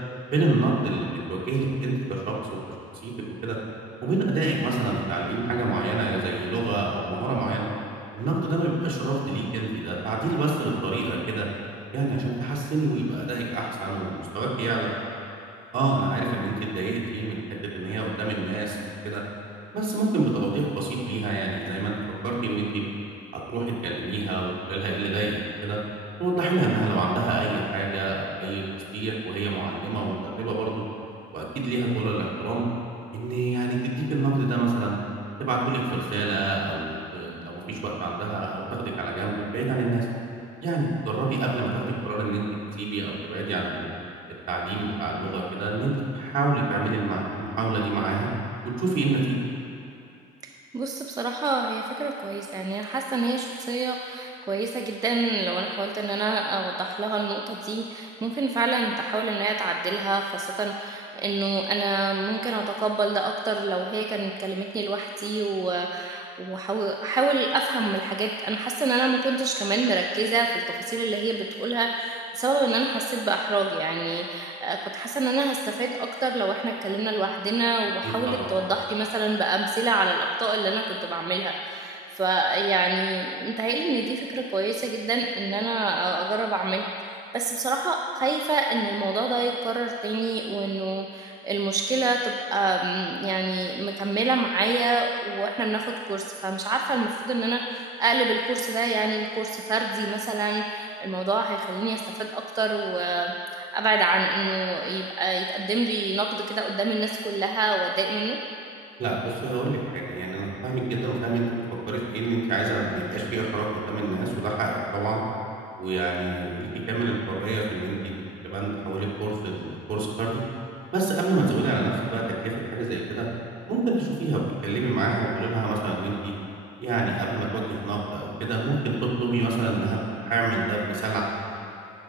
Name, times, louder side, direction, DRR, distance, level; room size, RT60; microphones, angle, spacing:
voice 1, 0.3-2.4 3.0-3.1 3.4-3.6 4.0-7.6 8.1-11.5 11.9-14.9 15.7-17.4 17.7-18.8 19.0-19.2 19.7-21.9 22.2-22.8 23.3-25.8 26.2-28.6 28.9-30.8 31.3-32.6 33.1-35.0 35.4-40.1 40.6-42.5 42.8-43.9 44.5-48.3 48.8-49.4 78.0-78.5 109.0-115.2 115.8-118.1 118.4-120.4 120.9-123.3 123.7-126.3 126.8-131.2, right 3 dB, 55° right, -4 dB, 2.1 m, -27 dB
voice 2, 50.7-95.8 96.1-108.4, right 3 dB, 20° right, 3 dB, 0.5 m, -26 dB
11.5 x 5.7 x 4.7 m, 2.6 s
cardioid pair, 110°, 17 cm